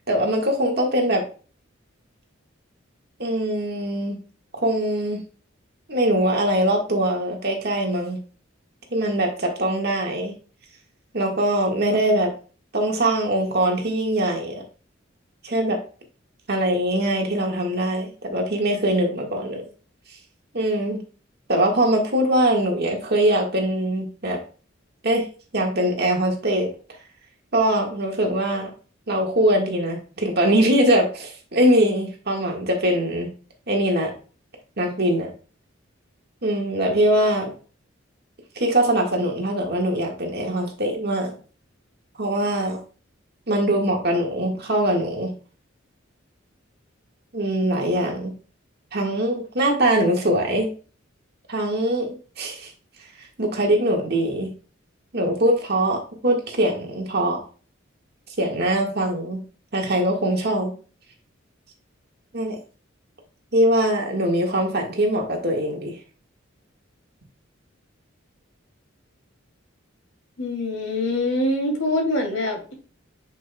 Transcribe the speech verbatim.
แต่ว่ามันก็คงต้องเป็นแบบอืมคงไม่รู้ว่าอะไรรอบตัวใกล้ๆมั้งที่มันแบบจับต้องได้แล้วก็ไม่ได้แบบต้องสร้างองค์กรที่ยิ่งใหญ่อะแค่แบบอะไรง่ายๆที่เราทำได้แต่ว่าพี่ไม่เคยนึกมาก่อนเลยอืมแต่ว่าพอมาพูดว่าหนูอยากเคยอยากเป็นแบบเอ๊ะอยากเป็นแอร์โฮสเตสก็รู้สึกว่าเราคู่กันดีนะถึงตอนนี้พี่จะไม่มีความหวังจะเป็นไอ้นี่แหละนักบินอ่ะอืมแต่พี่ว่าพี่ก็สนับสนุนถ้าเกิดว่าหนูอยากเป็นแอร์โฮสเตสมากเพราะว่ามันดูเหมาะกับหนูเข้ากับหนูอืมหลายอย่างทั้งหน้าตาหนูสวยทั้งบุคลิกหนูดีหนูพูดเพราะพูดเสียงเพราะเสียงน่าฟังใครๆก็คงชอบนั่นแหละพี่ว่าหนูมีความฝันที่เหมาะกับตัวเองดีอืมพูดเหมือนแบบ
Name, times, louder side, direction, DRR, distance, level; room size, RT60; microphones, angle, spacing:
voice 1, 0.1-1.2 3.2-4.2 4.5-5.2 5.9-8.2 8.9-10.3 11.1-12.3 12.7-14.6 15.4-15.8 16.5-19.6 20.5-21.0 21.5-24.4 25.0-25.2 25.5-26.7 27.5-28.7 29.1-33.3 33.7-34.1 34.8-35.3 36.4-37.5 38.6-41.4 42.2-42.8 43.5-45.3 47.3-48.3 48.9-50.7 51.5-52.7 53.2-54.5 55.1-57.4 58.4-59.4 59.7-60.7 62.3-62.6 63.5-66.0, right 1 dB, 55° right, 1 dB, 1.7 m, -22 dB
voice 2, 70.4-72.8, left 1 dB, 90° left, 1 dB, 2.8 m, -24 dB
9.1 x 5.2 x 2.3 m, 0.38 s
head